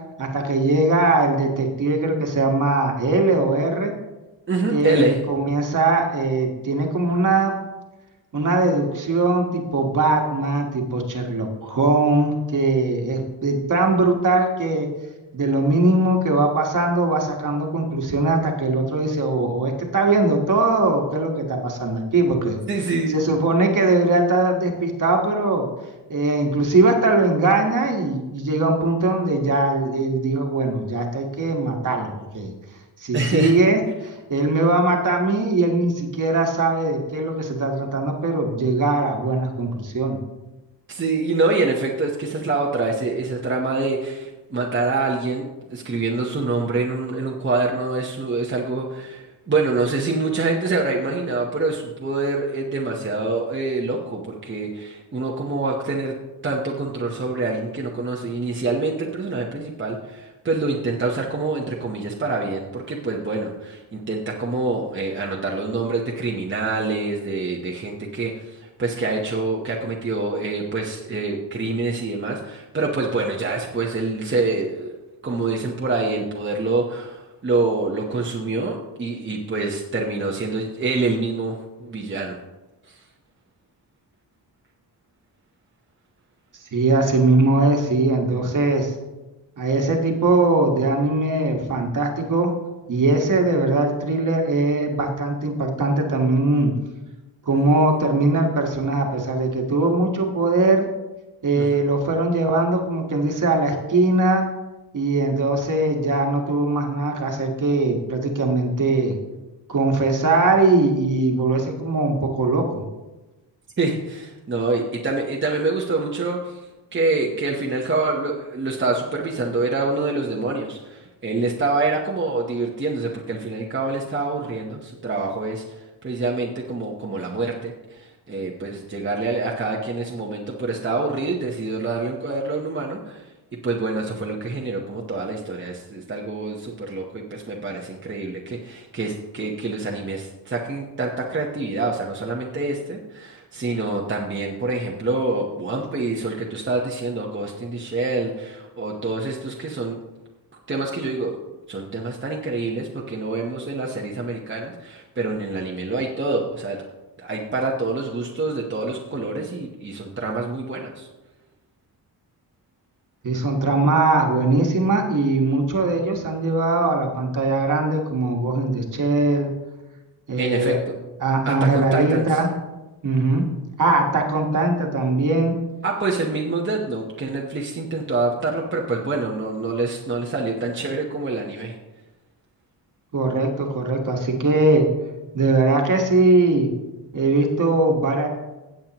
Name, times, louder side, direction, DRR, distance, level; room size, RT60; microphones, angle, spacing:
voice 1, 0.2-3.9 4.7-7.5 8.3-14.9 15.3-22.6 23.1-25.6 26.1-32.5 33.0-40.2 86.7-88.9 89.6-92.5 92.9-96.7 97.5-100.9 101.4-104.4 104.9-109.2 109.7-112.8 163.2-169.5 170.3-170.8 171.2-172.5 173.0-173.4 173.8-175.5 183.1-184.9 185.3-186.7 187.1-188.3, right 2 dB, 45° right, 2 dB, 1.5 m, -20 dB
voice 2, 4.5-5.2 22.7-23.1 33.1-33.6 40.9-56.1 56.4-74.9 75.2-82.4 82.9-83.0 101.5-101.8 113.8-116.6 116.9-133.2 133.6-150.0 150.7-151.4 151.7-156.8 157.2-161.1 170.4-170.8 171.4-172.4 175.8-181.8, right 3 dB, 30° right, -2 dB, 0.9 m, -26 dB
16.5 x 7.6 x 2.9 m, 1.1 s
wide cardioid pair, 150°, 42 cm